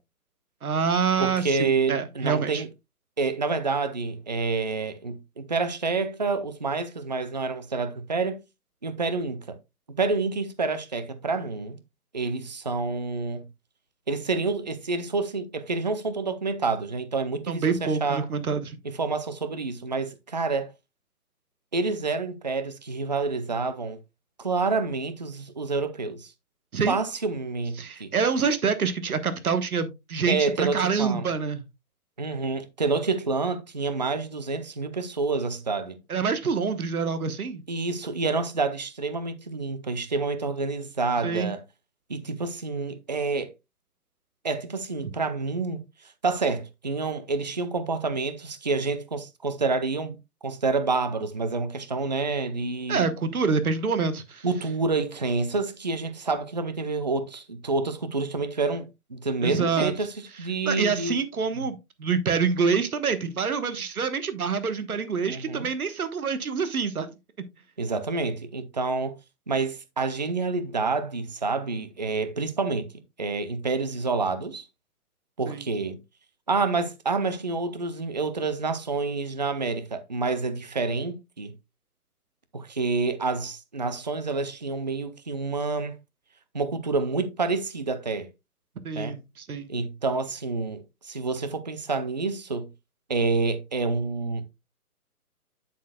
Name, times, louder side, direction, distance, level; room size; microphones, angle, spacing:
voice 1, 0.6-2.6 17.5-18.8 26.7-26.9 27.8-31.6 36.1-37.6 41.2-41.5 52.9-54.4 59.4-59.9 60.6-67.1 75.5-75.6 88.8-89.7, right 5 dB, 70° right, 1.2 m, -26 dB
voice 2, 1.2-2.7 3.2-8.4 8.8-9.6 10.0-11.8 12.1-13.4 14.1-18.3 18.8-20.7 21.7-24.0 24.4-26.3 26.9-28.1 30.3-31.3 32.2-36.0 37.7-41.6 42.1-43.5 44.4-50.2 50.4-53.1 54.4-61.2 61.6-61.7 65.3-65.7 67.8-69.1 69.5-72.9 73.2-74.7 75.4-76.0 76.5-81.5 82.5-85.9 86.5-88.3 89.0-89.2 89.7-92.7 93.1-94.5, right 4 dB, 30° right, 0.5 m, -28 dB
8.5 x 7.6 x 2.2 m
hypercardioid pair, 155°, 46 cm